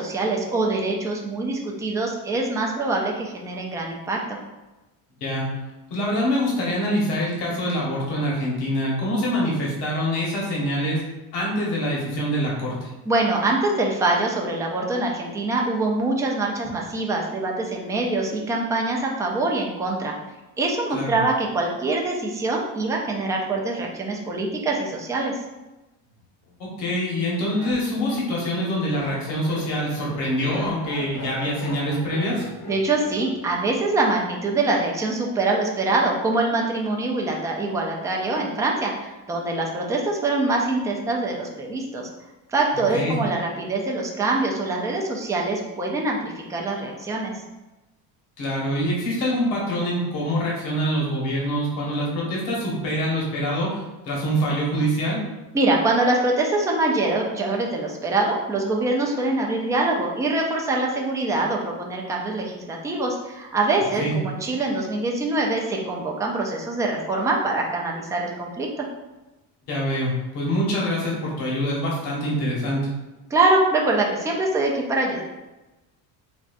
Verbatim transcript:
sociales o derechos muy discutidos, es más probable que generen gran impacto. Pues la verdad me gustaría analizar el caso del aborto en Argentina. ¿Cómo se manifestaron esas señales antes de la decisión de la Corte? Bueno, antes del fallo sobre el aborto en Argentina hubo muchas marchas masivas, debates en medios y campañas a favor y en contra. Eso Claro. mostraba que cualquier decisión iba a generar fuertes reacciones políticas y sociales. Ok, y entonces hubo situaciones donde la reacción social sorprendió, aunque ya había señales previas. De hecho, sí, a veces la magnitud de la reacción supera lo esperado, como el matrimonio igualata- igualatario en Francia, donde las protestas fueron más intensas de los previstos. Ok. Factores como la rapidez de los cambios o las redes sociales pueden amplificar las reacciones. Claro, ¿y existe algún patrón en cómo reaccionan los gobiernos cuando las protestas superan lo esperado tras un fallo judicial? Mira, cuando las protestas son mayer- mayores de lo esperado, los gobiernos suelen abrir diálogo y reforzar la seguridad o proponer cambios legislativos. A Ok. veces, como en Chile en dos mil diecinueve, se convocan procesos de reforma para canalizar el conflicto. Ya veo. Pues muchas gracias por tu ayuda, es bastante interesante. Claro, recuerda que siempre estoy aquí para ayudar.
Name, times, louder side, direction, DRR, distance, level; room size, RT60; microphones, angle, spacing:
voice 1, 0.0-4.2 13.1-20.1 20.6-25.3 32.7-42.1 42.5-47.3 55.5-68.9 73.3-75.2, right 2 dB, 10° right, -1 dB, 0.3 m, -24 dB
voice 2, 5.9-11.0 11.3-12.9 20.9-21.1 26.6-32.5 42.9-43.2 48.4-55.2 64.0-64.2 69.7-72.8, equal, 80° left, -4 dB, 1.3 m, -25 dB
Laughter, 26.1-26.5 27.2-33.8 34.0-34.6, left 3 dB, 45° left, 0.8 m, -39 dB
4.1 x 2.3 x 2.5 m, 1.1 s
cardioid pair, 125°, 42 cm